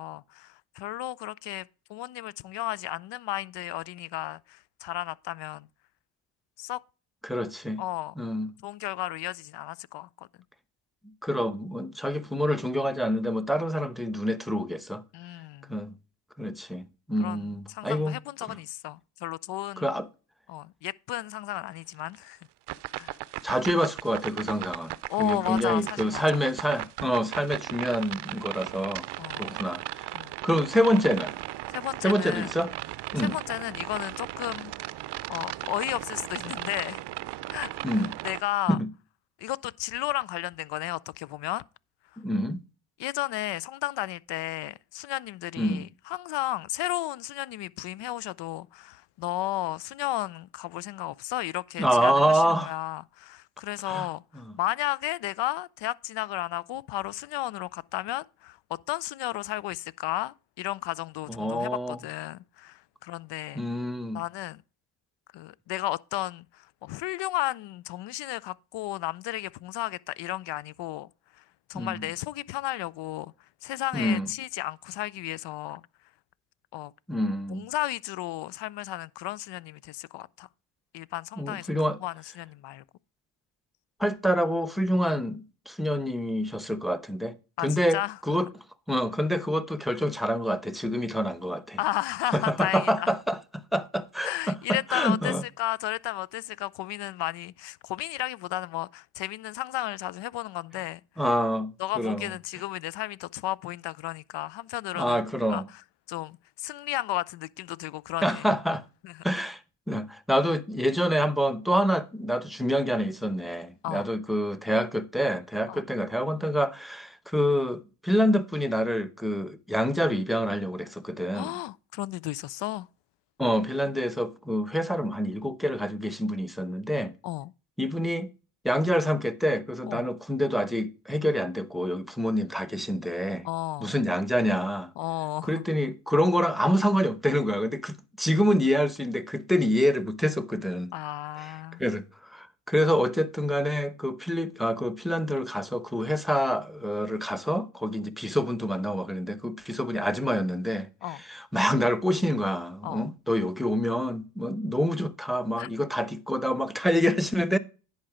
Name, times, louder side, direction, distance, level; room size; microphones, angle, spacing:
voice 1, 0.0-5.7 6.6-6.8 7.8-8.1 8.6-10.3 15.1-15.8 17.2-19.9 20.5-22.5 22.9-23.2 25.1-26.4 29.2-29.6 30.1-30.3 31.7-32.5 33.2-34.9 35.3-37.0 37.5-37.8 38.2-38.8 39.4-41.6 43.0-54.2 54.6-63.6 64.1-64.6 65.3-71.4 71.7-73.3 73.6-75.8 76.7-76.9 77.5-80.5 80.9-81.7 82.0-82.8 87.6-88.2 91.8-93.1 94.2-101.2 101.8-105.2 105.5-105.6 106.1-108.5 109.0-109.2 113.8-114.1 115.7-115.8 121.3-122.9 127.2-127.5 129.9-130.1 133.4-133.9 135.0-135.6 140.9-141.8 151.0-151.2 152.8-153.0 155.6-155.7, left 16 dB, 65° left, 0.6 m, -33 dB
voice 2, 7.2-7.8 8.2-8.5 11.2-15.0 15.7-15.9 16.4-18.2 18.5-18.6 19.8-20.0 23.4-29.1 29.3-30.1 30.4-31.3 32.0-32.7 33.1-33.4 37.8-38.1 38.7-38.9 42.2-42.6 45.6-45.8 51.8-52.7 53.9-54.1 61.3-62.0 63.6-64.2 71.7-71.9 73.9-74.3 77.1-77.7 81.4-82.0 84.0-87.4 87.6-88.0 88.3-88.5 88.9-91.8 92.3-94.6 94.9-95.4 101.2-102.3 105.0-105.7 108.2-108.8 109.2-109.6 109.9-121.6 123.4-127.1 127.8-128.3 128.6-133.5 133.8-134.9 135.5-140.9 141.8-150.9 151.3-157.6, equal, ahead, 0.9 m, -27 dB
sound 1, 22.7-38.4, right 15 dB, 60° right, 0.6 m, -37 dB
10.5 x 4.4 x 4.9 m
supercardioid pair, 75°, 46 cm